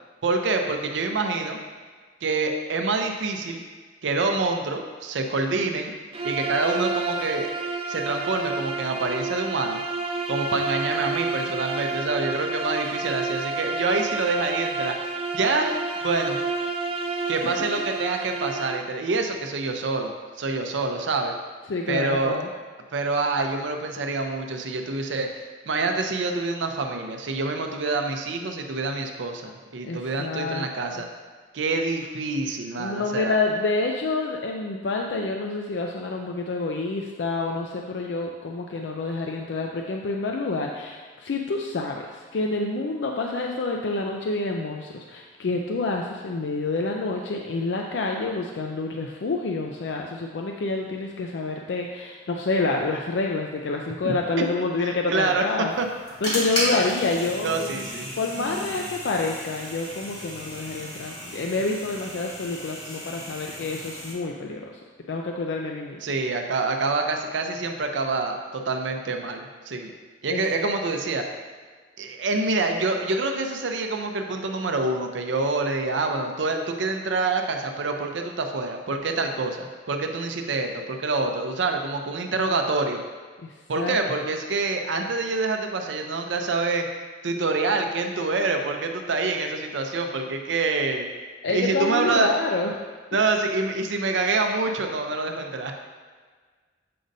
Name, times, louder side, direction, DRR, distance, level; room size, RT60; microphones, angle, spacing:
voice 1, 0.2-1.6 2.2-3.6 4.0-5.9 6.2-7.5 7.9-9.8 10.3-16.4 17.3-21.3 21.9-22.4 22.9-25.3 25.7-31.1 31.5-33.3 54.0-54.4 55.1-55.5 55.8-55.9 57.4-58.1 66.0-69.9 70.2-71.2 72.0-83.0 83.7-86.8 87.2-91.1 91.5-92.3 93.1-95.7, right 3 dB, 85° right, 4 dB, 0.6 m, -26 dB
Bowed string instrument, 6.1-18.9, right 3 dB, 30° right, 0.4 m, -30 dB
voice 2, 21.7-22.5 29.8-30.7 30.9-31.0 32.8-55.7 56.2-57.8 58.2-64.7 65.1-66.0 70.3-70.6 83.4-84.0 91.4-92.7, left 3 dB, 70° left, 1 dB, 0.4 m, -28 dB
sound 1, 55.7-64.1, equal, 25° left, 1.7 m, -34 dB
7.6 x 5.1 x 2.6 m, 1.5 s
head